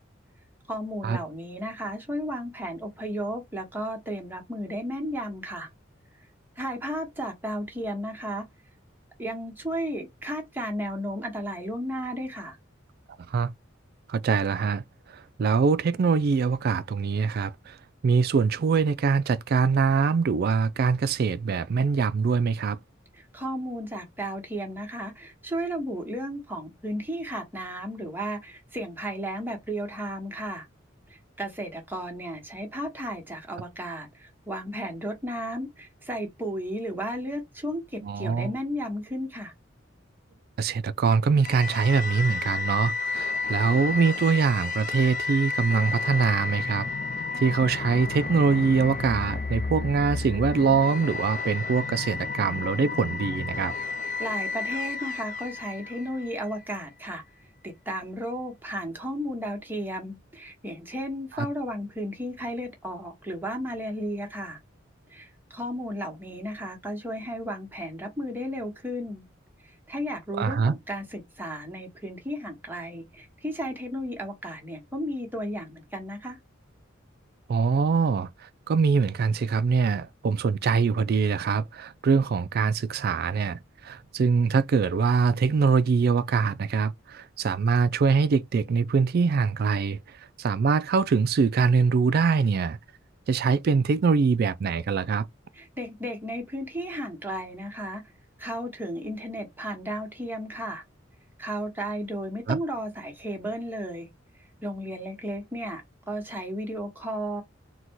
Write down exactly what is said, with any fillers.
ข้อมูลเหล่าครับนี้นะคะช่วยวางแผนอพยพแล้วก็เตรียมรับมือได้แม่นยำค่ะถ่ายภาพจากดาวเทียมนะคะยังช่วยคาดการณ์แนวโน้มอันตรายล่วงหน้าด้วยค่ะ อะฮะเข้าใจแล้วครับแล้วเทคโนโลยีอวกาศตรงนี้นะครับมีส่วนช่วยในการจัดการน้ำหรือว่าการเกษตรแบบแม่นยำด้วยไหมครับข้อมูลจากดาวเทียมนะคะช่วยระบุเรื่องของพื้นที่ขาดน้ำหรือว่าเสี่ยงภัยแล้งแบบเรียลไทม์ค่ะเกษตรกรเนี่ยใช้ภาพถ่ายจากอวกาศวางแผนรดน้ำใส่ปุ๋ยหรือว่าเลือกช่วงเก็บอ๋อ เกี่ยวได้แม่นยำขึ้นค่ะ เกษตรกรก็มีการใช้แบบนี้เหมือนกันเนาะแล้วมีตัวอย่างประเทศที่กำลังพัฒนาไหมครับที่เขาใช้เทคโนโลยีอวกาศในพวกงานสิ่งแวดล้อมหรือว่าเป็นพวกเกษตรกรรมแล้วได้ผลดีนะครับหลายประเทศนะคะก็ใช้เทคโนโลยีอวกาศค่ะติดตามโรคผ่านข้อมูลดาวเทียมอย่างเช่นครับเฝ้าระวังพื้นที่ไข้เลือดออกหรือว่ามาลาเรียค่ะข้อมูลเหล่านี้นะคะก็ช่วยให้วางแผนรับมือได้เร็วขึ้นถ้าอยากรู้เรื่องขอะฮะองการศึกษาในพื้นที่ห่างไกลที่ใช้เทคโนโลยีอวกาศเนี่ยก็มีตัวอย่างเหมือนกันนะคะ อ๋อก็มีเหมือนกันสิครับเนี่ยผมสนใจอยู่พอดีเลยครับเรื่องของการศึกษาเนี่ยซึ่งถ้าเกิดว่าเทคโนโลยีอวกาศนะครับสามารถช่วยให้เด็กๆในพื้นที่ห่างไกลสามารถเข้าถึงสื่อการเรียนรู้ได้เนี่ยจะใช้เป็นเทคโนโลยีแบบไหนกันล่ะครับเด็กๆในพื้นที่ห่างไกลนะคะเข้าถึงอินเทอร์เน็ตผ่านดาวเทียมค่ะเข้าได้โดยไม่ต้องรครับอสายเคเบิลเลยโรงเรียนเล็กๆเนี่ยก็ใช้วิดีโอคอล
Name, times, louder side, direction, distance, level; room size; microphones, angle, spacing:
voice 1, 0.7-5.7 6.6-8.4 9.2-12.6 23.2-30.7 31.1-39.5 54.2-57.2 57.6-64.6 65.1-69.2 69.6-76.4 95.6-98.0 98.4-100.8 101.4-104.1 104.6-107.4, equal, 10° right, 1.1 m, -34 dB
voice 2, 14.1-17.8 18.0-22.8 38.0-38.5 40.6-46.9 47.3-53.7 61.3-61.5 70.4-70.8 77.5-92.8 93.3-95.3 102.5-102.6, right 5 dB, 50° right, 0.3 m, -23 dB
sound 1, 41.4-56.6, left 4 dB, 40° left, 0.5 m, -31 dB
4.0 x 2.2 x 4.5 m
head